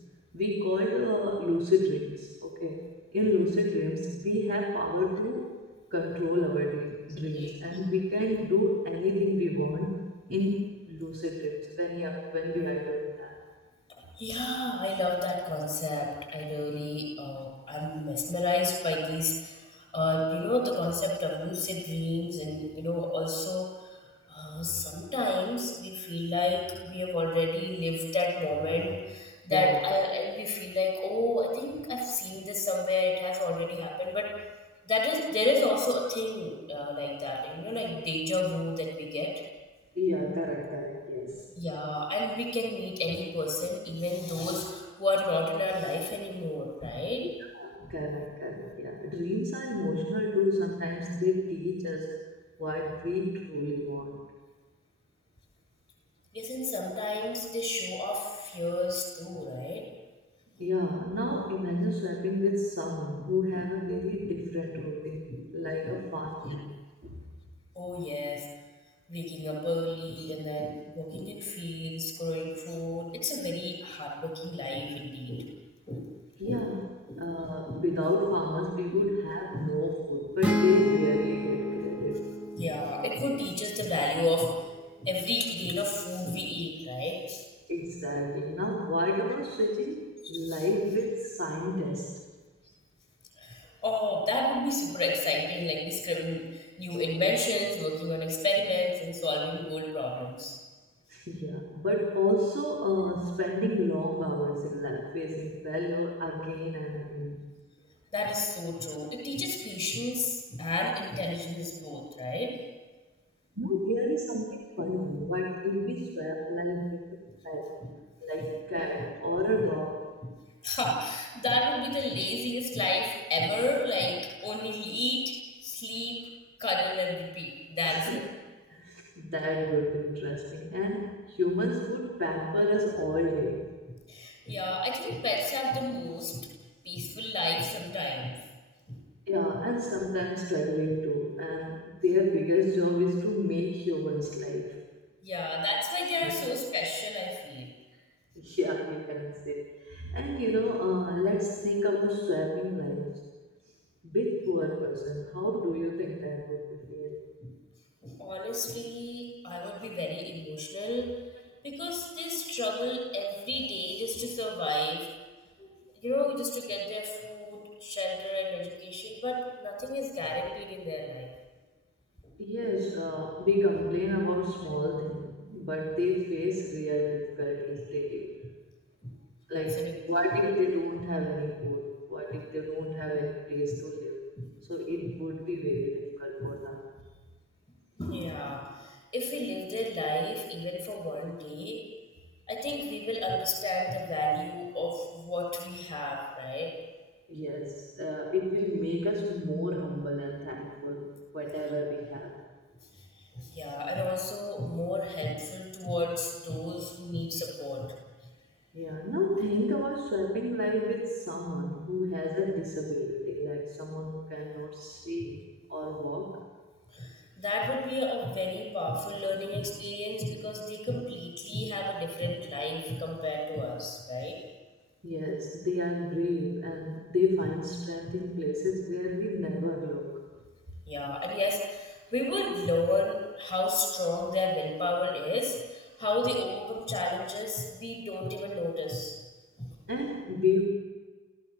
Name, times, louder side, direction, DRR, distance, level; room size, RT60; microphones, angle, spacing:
voice 1, 0.3-2.8 3.1-5.5 5.9-13.4 29.5-29.8 39.9-41.4 47.5-52.1 52.6-54.2 60.6-65.2 65.5-66.8 67.0-67.2 76.4-76.8 77.2-82.3 87.7-92.1 101.1-107.4 113.6-116.9 117.4-117.6 118.2-120.0 127.9-128.2 128.7-133.7 139.3-144.8 146.2-146.5 148.3-153.1 154.0-157.2 159.4-159.6 172.4-178.3 179.5-184.1 184.7-186.8 197.3-202.3 208.7-215.4 215.7-216.3 225.0-230.2 239.9-240.6, left 1 dB, 55° right, -2 dB, 3.3 m, -30 dB
voice 2, 14.2-24.0 24.3-34.3 34.9-39.3 41.6-47.2 47.8-48.0 56.3-59.9 65.3-65.4 65.8-66.0 66.4-66.5 67.8-68.5 69.1-75.4 75.9-76.0 76.4-76.6 77.1-77.2 77.7-77.8 79.5-79.6 82.6-84.7 85.0-87.5 90.3-90.6 93.4-100.6 108.1-112.5 117.8-117.9 118.4-118.5 119.0-119.1 119.6-119.7 120.6-125.4 125.6-126.2 126.6-128.2 134.1-136.5 136.8-138.3 138.9-139.0 145.2-147.7 157.4-157.5 158.0-161.1 161.6-165.1 165.6-165.7 166.0-171.3 172.2-172.3 179.0-179.1 179.8-180.2 182.3-182.4 184.4-184.5 185.0-185.1 186.4-186.5 188.0-191.8 192.5-196.7 203.3-207.9 216.9-224.4 230.9-239.2 239.6-239.7, left 2 dB, 25° left, 4 dB, 7.3 m, -32 dB
sound 1, 80.4-84.1, left 1 dB, 5° right, 1.2 m, -32 dB
30.0 x 16.5 x 7.0 m, 1.3 s
head